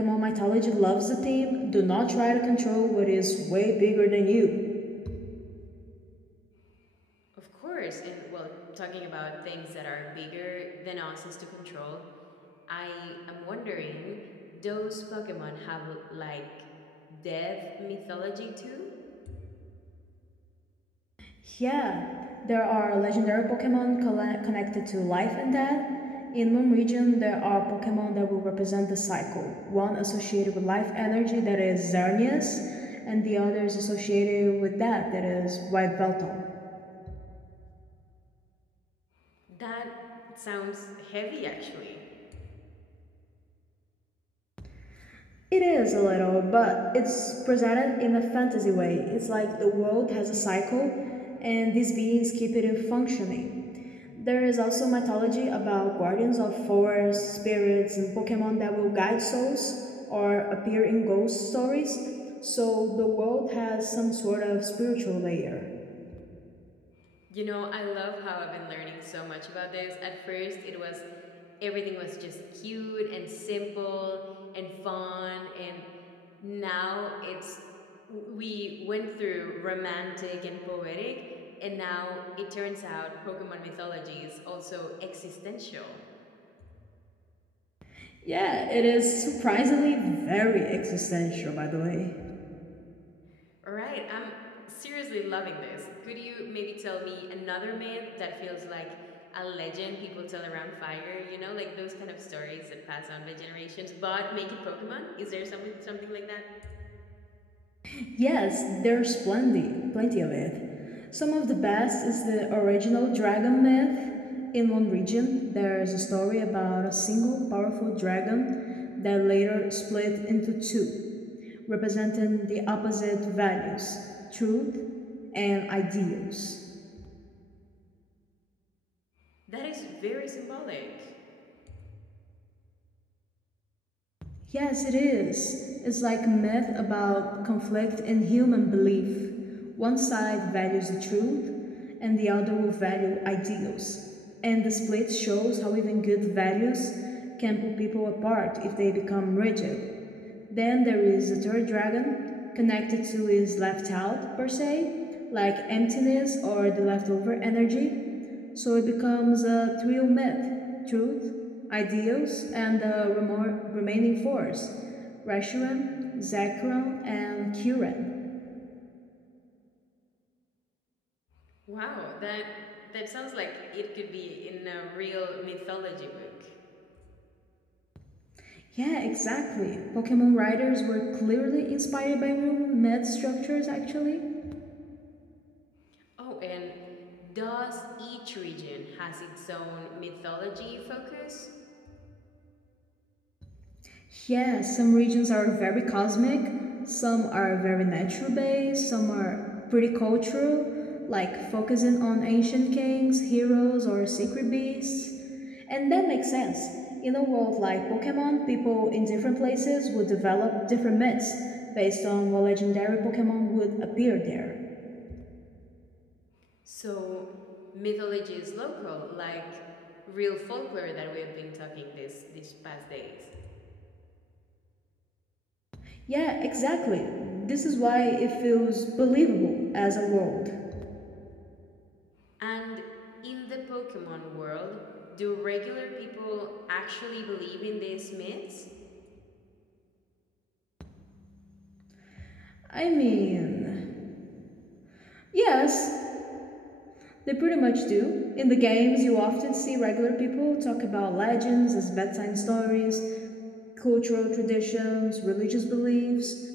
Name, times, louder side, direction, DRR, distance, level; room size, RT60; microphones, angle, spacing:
voice 1, 0.0-4.5 21.2-22.0 22.4-25.8 26.3-36.4 45.0-45.2 45.5-50.9 51.4-53.5 53.9-59.8 60.1-62.0 62.4-65.7 87.9-92.1 107.8-110.6 110.9-114.1 114.5-120.9 121.7-124.0 124.3-124.7 125.3-126.6 134.5-135.5 135.8-139.3 139.8-141.4 142.0-144.0 144.4-149.8 150.5-152.1 152.5-154.9 155.3-157.9 158.6-160.4 160.9-161.2 161.7-164.7 165.2-165.9 166.1-168.1 178.4-184.2 193.8-196.4 196.9-199.4 199.7-200.7 201.1-205.1 205.5-206.7 207.0-214.5 225.8-230.6 242.2-242.3 242.7-243.9 245.1-245.9 247.0-253.2 253.8-256.4, equal, 5° left, 1 dB, 0.8 m, -26 dB
voice 2, 7.4-12.0 12.7-14.2 14.5-16.5 17.1-18.9 39.5-40.0 40.3-42.0 42.3-42.4 67.3-71.3 71.6-75.8 76.4-77.6 78.1-81.2 81.6-86.0 93.6-94.4 94.7-106.4 129.5-131.1 131.7-131.8 171.7-172.5 172.8-176.5 186.2-186.8 187.2-191.5 216.7-217.3 217.7-219.6 220.1-223.3 232.4-232.9 233.2-234.8 235.1-238.7, left 4 dB, 75° left, 5 dB, 1.0 m, -36 dB
18.5 x 8.6 x 2.6 m, 2.9 s
cardioid pair, 90°, 20 cm